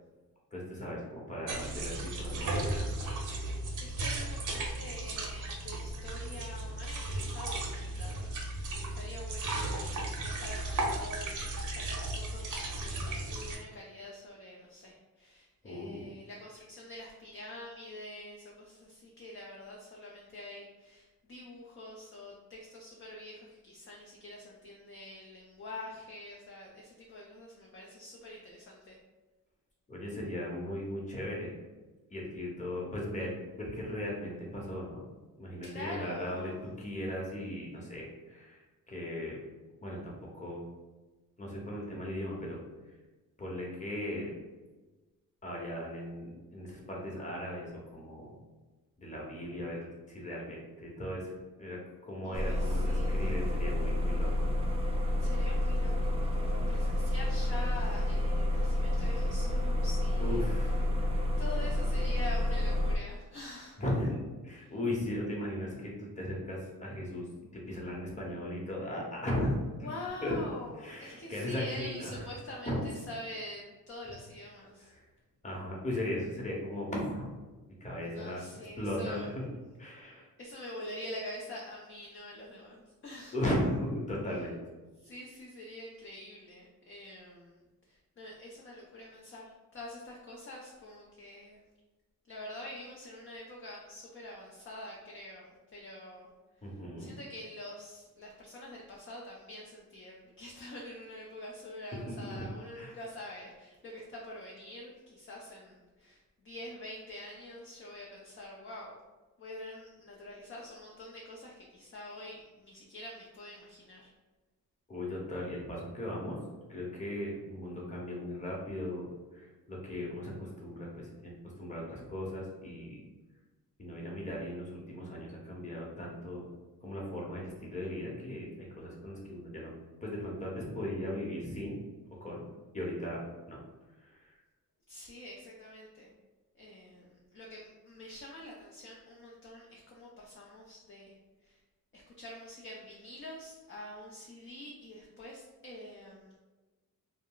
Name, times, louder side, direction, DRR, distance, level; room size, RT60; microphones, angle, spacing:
voice 1, 0.5-2.6 3.2-3.4 15.6-16.1 29.9-31.5 32.1-35.0 35.4-36.5 36.8-38.6 38.9-39.4 39.8-40.6 41.4-42.6 43.4-44.3 45.4-48.3 49.0-51.3 51.6-51.8 52.1-54.5 56.6-56.7 60.2-60.8 63.8-64.2 64.4-67.2 67.5-69.5 69.8-69.9 70.2-70.4 70.8-72.2 72.7-72.8 74.9-75.0 75.4-77.3 77.8-78.4 78.8-79.3 79.8-80.3 83.3-84.5 96.6-97.1 102.3-102.4 102.7-103.0 114.9-116.4 116.7-119.1 119.3-121.3 121.6-123.0 123.8-126.4 126.8-129.7 130.0-131.8 132.2-132.4 132.7-133.2 133.5-133.6 134.2-134.3, left 1 dB, 20° left, -3 dB, 0.9 m, -37 dB
sound 1, 1.5-13.6, right 2 dB, 60° right, 0.6 m, -35 dB
voice 2, 3.8-8.4 8.8-29.0 35.6-36.6 52.2-53.6 55.2-60.4 61.4-63.8 69.8-74.9 78.0-79.3 80.4-83.4 85.0-87.6 87.9-91.6 92.3-96.3 97.0-109.0 109.4-114.1 134.9-136.1 136.6-141.1 141.4-141.6 141.9-146.4, left 1 dB, 35° left, -3 dB, 0.5 m, -46 dB
sound 2, 52.3-63.0, left 1 dB, 20° right, 0.4 m, -29 dB
2.3 x 2.0 x 3.7 m, 1.2 s
cardioid pair, 80°, 35 cm